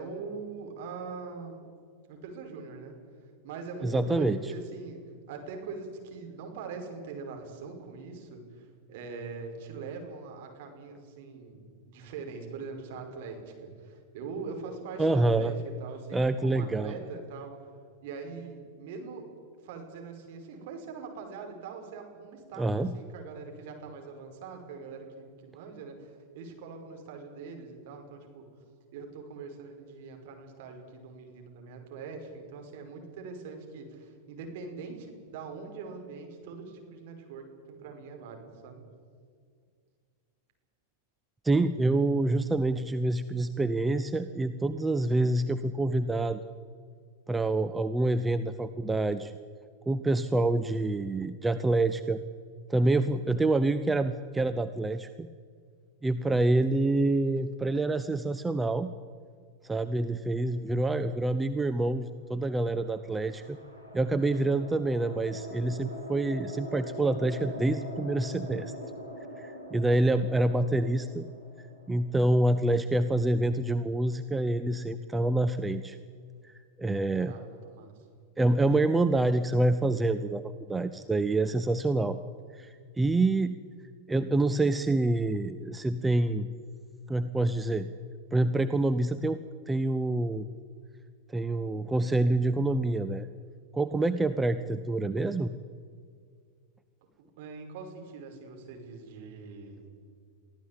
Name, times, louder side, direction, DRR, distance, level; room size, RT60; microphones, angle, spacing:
voice 1, 0.0-1.6 2.1-2.9 3.2-5.0 5.3-11.6 11.9-17.7 18.0-19.3 19.6-28.5 28.9-38.8 70.0-70.3 77.3-78.0 97.2-99.9, right 4 dB, 50° right, 3 dB, 5.5 m, -42 dB
voice 2, 3.8-4.4 15.0-15.5 16.1-17.0 22.6-22.9 41.4-46.4 47.3-49.3 49.9-52.2 52.7-55.3 56.0-58.9 59.6-63.6 63.9-68.7 69.4-71.3 71.9-76.0 76.4-77.3 78.4-82.2 82.5-83.6 84.1-86.5 87.1-87.9 88.3-90.5 91.3-93.3 93.7-95.5, right 2 dB, 10° right, 11 dB, 0.7 m, -27 dB
sound 1, 62.5-72.8, equal, 90° right, 4.0 m, -43 dB
23.5 x 15.5 x 8.9 m, 2.1 s
figure-of-eight pair, 90°, 0 cm